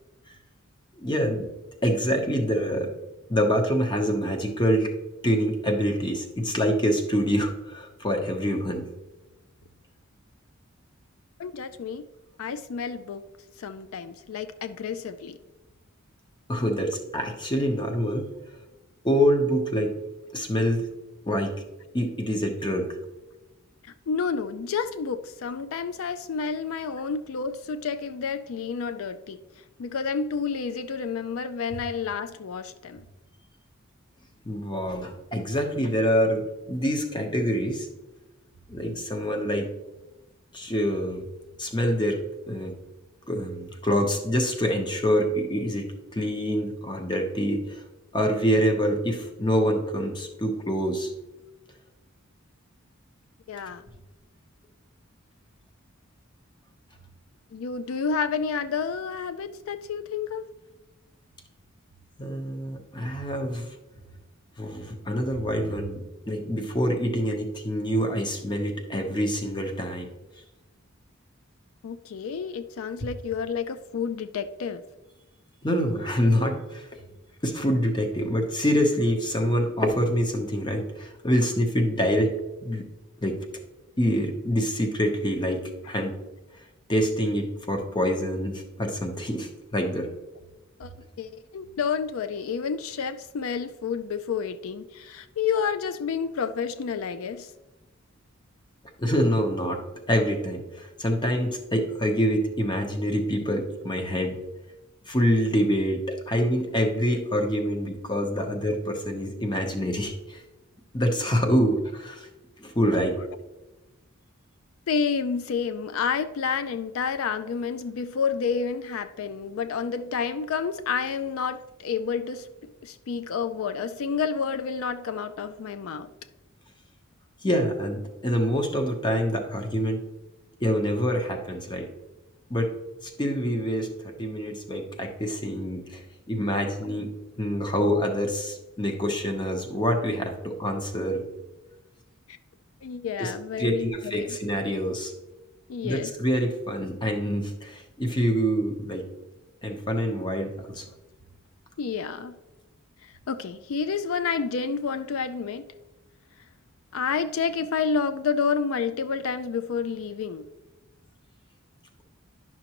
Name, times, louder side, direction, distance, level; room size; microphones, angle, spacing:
voice 1, 1.0-1.5 1.8-2.9 3.3-4.9 5.2-8.9 16.5-18.3 19.0-19.9 20.3-20.8 21.3-21.5 21.9-23.0 34.4-37.9 38.7-39.7 40.5-41.2 41.6-42.2 42.5-42.7 43.3-45.9 46.1-47.8 48.1-51.1 62.2-63.7 64.6-70.1 74.6-74.7 75.6-76.9 77.4-82.3 82.6-82.9 83.2-83.4 84.0-86.1 86.9-90.1 99.0-99.8 100.1-104.3 105.1-110.4 110.9-112.3 112.6-113.2 127.4-130.0 130.6-131.9 132.5-132.7 133.0-136.0 136.3-137.1 137.4-141.2 143.2-143.3 143.6-145.1 145.8-149.0 149.6-150.8, equal, 20° left, 0.9 m, -26 dB
voice 2, 11.4-12.1 12.4-13.2 13.6-15.4 24.1-29.4 29.8-33.0 53.5-53.8 57.5-60.4 71.8-74.8 90.8-97.5 114.9-122.5 122.8-126.1 142.8-144.4 145.7-146.1 151.8-152.4 153.0-155.7 156.9-160.5, left 6 dB, 85° left, 0.4 m, -29 dB
10.5 x 6.0 x 3.0 m
head